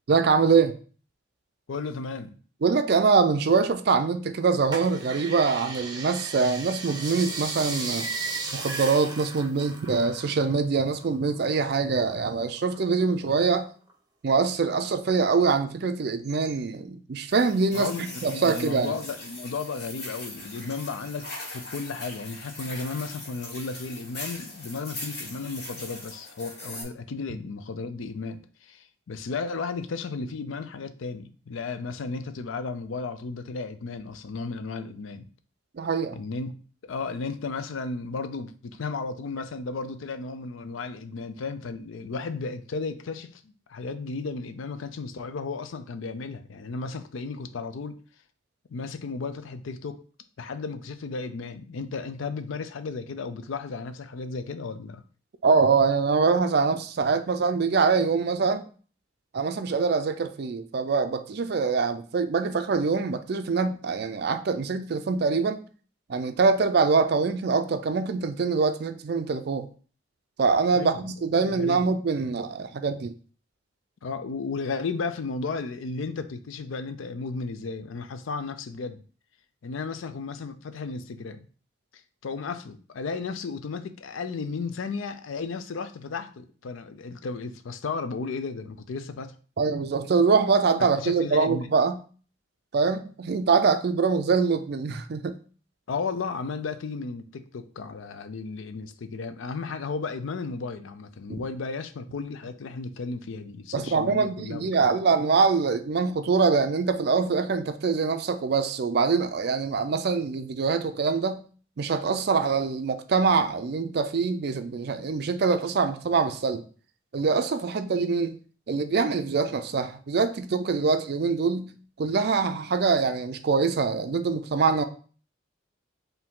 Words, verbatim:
ازيك عامل ايه؟ كله تمام. بقول لك انا من شويه شفت على النت كده ظواهر غريبه عن الناس ناس مدمنه مثلا مخدرات، ناس مدمنه سوشيال ميديا، ناس مدمنه اي حاجه. يعني شفت فيديو من شويه مؤثر اثر فيا قوي عن فكره الادمان. مش فاهم ليه الناس اه نفسها كده الموضوع يعني. بقى الموضوع بقى غريب قوي. الادمان بقى عندك في كل حاجه. يعني احنا كنا زمان مثلا كنا نقول لك ايه الادمان، دماغنا فيه في ادمان المخدرات بس. هو هو اكيد المخدرات دي ادمان. بس بقى الواحد اكتشف ان في ادمان حاجات تاني. لا مثلا ان انت تبقى قاعد على الموبايل على طول، ده طلع ادمان اصلا، نوع من انواع الادمان. دي حقيقه. ان انت اه ان انت مثلا برضو بتنام على طول مثلا، ده برضو طلع نوع من انواع الادمان. فاهم؟ فالواحد بقى ابتدى يكتشف حاجات جديده من الادمان ما كانش مستوعبها هو اصلا كان بيعملها. يعني انا مثلا كنت تلاقيني كنت على طول ماسك الموبايل فاتح التيك توك لحد ما اكتشفت ده ادمان. انت انت بتمارس حاجه زي كده او بتلاحظ على نفسك حاجات زي كده ولا؟ اه اه يعني انا ببحث على نفسي ساعات، مثلا بيجي عليا يوم مثلا انا مثلا مش قادر اذاكر فيه، فبكتشف يعني في- باجي في اخر اليوم بكتشف ان انا يعني قعدت مسكت التليفون تقريبا يعني تلات ارباع الوقت او يمكن اكتر، كان ممكن تلتين الوقت مسكت فيهم التليفون. فانا ايوه، بحس دايما ان انا غريب. مدمن الحاجات دي. اه والغريب بقى في الموضوع اللي اللي انت بتكتشف بقى اللي انت مدمن ازاي. انا حاسس عن نفسي بجد ان انا مثلا اكون مثلا فاتح الانستجرام، فاقوم قافله الاقي نفسي اوتوماتيك اقل من ثانيه الاقي نفسي رحت فتحته. فانا انت بستغرب اقول ايه ده ده انا كنت لسه فاتحه. ايوه بالظبط، تروح بقى تعدي على كل فاكتشفت ان ده البرامج ادمان. بقى. فاهم تعدي على كل البرامج زي المدمن. اه والله عمال بقى تيجي من التيك توك على للانستجرام. اهم حاجه هو بقى ادمان الموبايل عامه. الموبايل بقى يشمل كل الحاجات اللي احنا بنتكلم فيها دي، بس السوشيال ميديا عموما دي كلها دي اقل والكلام. انواع الادمان خطوره، لان انت في الاول وفي الاخر انت بتاذي نفسك وبس. وبعدين يعني مثلا الفيديوهات والكلام ده مش هتاثر على المجتمع اللي انت فيه، بس- مش مش انت اللي هتاثر على المجتمع بالسلب. اللي يأثر في الحته دي مين؟ اللي بيعمل الفيديوهات نفسها. فيديوهات تيك توك دلوقتي اليومين دول كلها حاجه يعني مش كويسه ضد مجتمعنا.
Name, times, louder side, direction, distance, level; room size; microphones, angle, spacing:
voice 1, 0.1-0.7 2.6-8.1 8.5-13.7 14.2-17.9 18.2-18.9 35.8-36.2 55.4-58.7 59.3-65.6 66.1-69.7 70.4-73.1 89.6-92.0 92.7-95.3 101.3-101.4 103.7-111.4 111.8-116.6 117.1-118.3 118.7-121.7 122.0-124.8, right 5 dB, 50° right, 0.4 m, -24 dB
voice 2, 1.7-2.3 17.7-35.3 36.1-36.6 36.8-48.0 48.7-50.0 50.4-55.0 70.7-71.1 71.4-71.9 74.0-79.0 79.6-81.4 82.2-89.3 91.0-91.7 95.9-104.9, left 4 dB, 75° left, 0.4 m, -34 dB
sound 1, 4.7-10.6 10.8-12.1 12.6-13.4 13.9-14.0, right 3 dB, 20° right, 0.7 m, -35 dB
sound 2, 17.3-26.8, left 1 dB, 50° left, 2.1 m, -40 dB
4.5 x 2.7 x 3.7 m
head